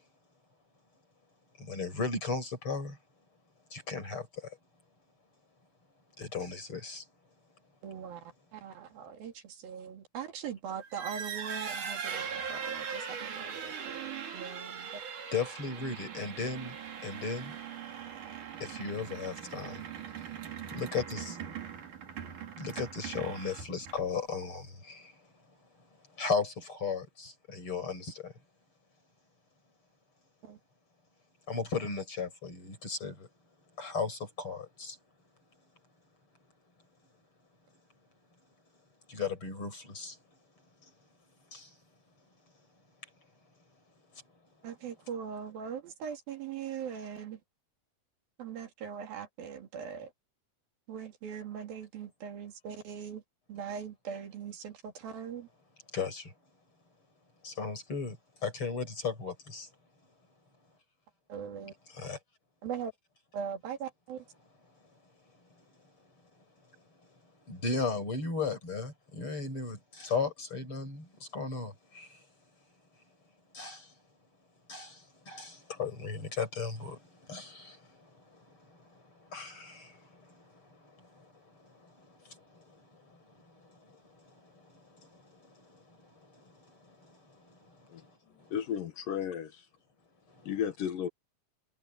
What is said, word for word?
When it really comes to power, you can't have that. They don't exist. Wow, interesting. I actually bought The Art of War. I have it on my phone. I just haven't read it. Yeah. Definitely read it, and then, and then, if you ever have time, look at this. Look at the show on Netflix called um, House of Cards, and you'll understand. I'm gonna put it in the chat for you. You can save it. House of Cards. You gotta be ruthless. Okay, cool. Well, it was nice meeting you, and I'm not sure what happened, but we're here Monday through Thursday, nine thirty Central Time. Gotcha. Sounds good. I can't wait to talk about this. Absolutely. All right. I'm gonna have well, bye guys. Dion, where you at, man? You ain't even talk, say nothing. What's going on? Probably reading the goddamn book. This room trash. You got this little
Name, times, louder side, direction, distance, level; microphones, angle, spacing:
voice 1, 1.6-3.0 3.7-4.6 6.2-7.0 15.3-16.8 17.0-17.6 18.6-19.8 20.7-21.4 22.6-25.1 26.2-28.3 31.5-33.3 33.8-35.0 39.1-40.2 41.5-41.7 55.9-56.3 57.4-58.2 58.4-59.7 61.9-62.2 67.5-72.2 73.5-73.9 74.7-88.1 88.5-88.6 90.3-90.5, left 4 dB, 35° left, 6.8 m, -37 dB
voice 2, 7.8-15.0 30.4-30.6 44.6-47.4 48.4-50.1 50.9-53.2 53.5-55.5 61.3-61.7 62.6-62.9 63.3-64.2, right 7 dB, 85° right, 4.6 m, -41 dB
sound 1, 10.8-24.2, right 7 dB, 60° right, 4.3 m, -40 dB
voice 3, 88.5-89.6 90.4-91.1, left 9 dB, 70° left, 3.0 m, -33 dB
omnidirectional pair, 4.1 m